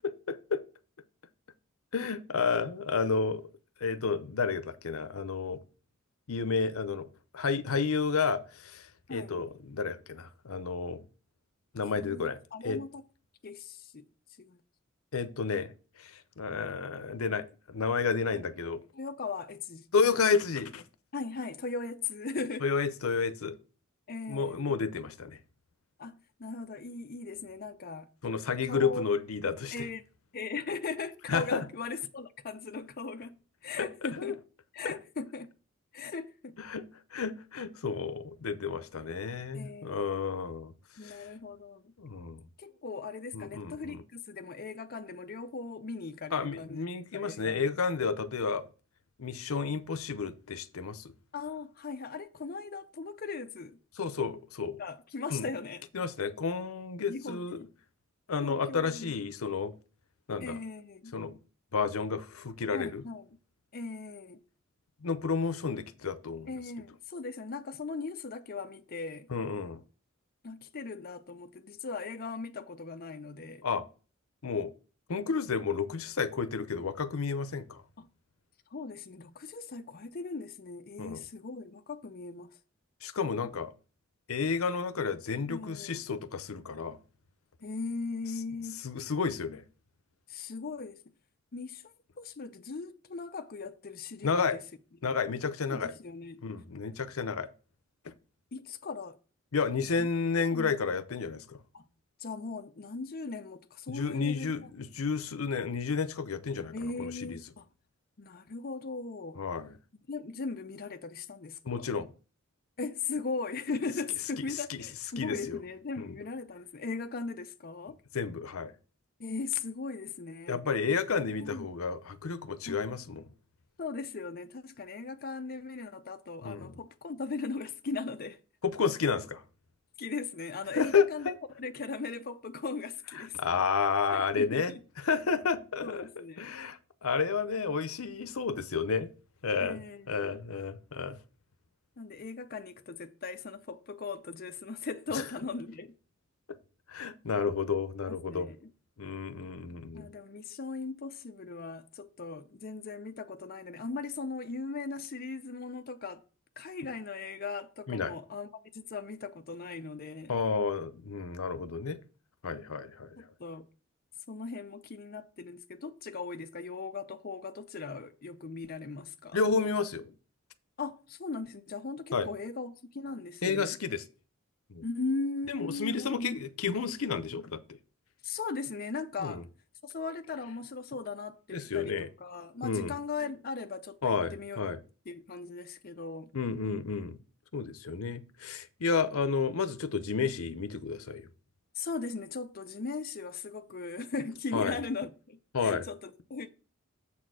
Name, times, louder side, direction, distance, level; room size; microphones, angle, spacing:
voice 1, 0.0-0.6 1.9-3.4 3.8-5.6 6.3-7.1 7.3-11.0 11.7-12.4 12.6-12.8 15.1-15.7 16.0-16.1 16.4-18.8 19.9-20.8 22.6-23.5 24.3-25.4 28.2-29.9 31.3-31.7 33.8-33.9 34.2-34.3 34.8-34.9 36.6-36.9 37.1-40.7 41.0-41.2 42.0-42.4 43.3-44.0 46.3-48.6 49.2-51.0 54.0-54.8 55.3-55.5 55.9-57.6 58.3-59.7 60.3-60.6 61.1-61.4 61.7-63.0 65.0-66.6 69.3-69.8 73.6-73.8 74.4-74.7 75.1-77.8 81.0-81.2 83.0-83.7 84.3-87.0 88.8-89.6 94.2-94.6 95.0-95.9 96.4-97.5 99.5-101.4 103.9-107.4 109.4-109.8 111.7-112.1 114.7-114.8 115.2-115.6 116.0-116.2 118.1-118.7 120.5-123.3 126.4-126.8 128.6-129.4 130.7-131.3 133.2-134.7 135.0-136.1 136.4-139.1 139.4-141.2 145.1-145.2 146.9-148.5 149.0-150.1 157.9-158.1 160.3-162.0 162.4-163.1 169.3-170.1 172.1-172.3 173.4-174.0 174.7-174.8 175.5-177.8 179.2-179.4 181.5-182.1 182.6-182.9 184.0-184.8 186.3-187.2 187.5-191.3 194.5-194.8 195.5-195.8, left 5 dB, 90° left, 0.7 m, -31 dB
voice 2, 9.1-9.4 11.9-13.1 13.4-14.0 14.4-14.6 18.9-19.9 21.1-22.7 24.1-24.7 26.0-28.1 28.6-29.0 29.7-30.0 30.3-33.4 33.6-34.4 34.7-35.5 35.9-36.6 39.5-40.3 41.0-41.9 42.6-46.9 47.1-47.6 51.3-53.8 54.8-55.8 57.1-57.7 58.4-59.1 60.4-61.1 62.7-63.3 63.7-64.4 66.5-69.3 70.4-73.7 78.0-78.1 78.7-82.5 85.5-86.0 87.6-88.8 90.3-91.0 91.5-94.6 95.0-95.2 95.7-96.4 98.5-99.2 99.8-100.1 100.5-100.8 101.7-101.8 102.2-104.5 106.7-107.7 108.2-109.4 110.1-111.9 112.8-118.0 119.2-120.6 121.4-121.7 122.7-122.8 123.8-128.4 130.0-131.3 131.6-133.4 134.1-134.8 135.8-136.6 139.6-140.4 142.0-145.9 148.1-148.7 149.9-156.2 156.6-160.4 163.2-163.7 164.3-169.4 170.8-173.8 174.8-176.4 178.2-179.4 179.8-184.6 185.1-186.3 191.8-196.5, left 4 dB, 45° left, 0.6 m, -38 dB
7.4 x 4.3 x 6.1 m
head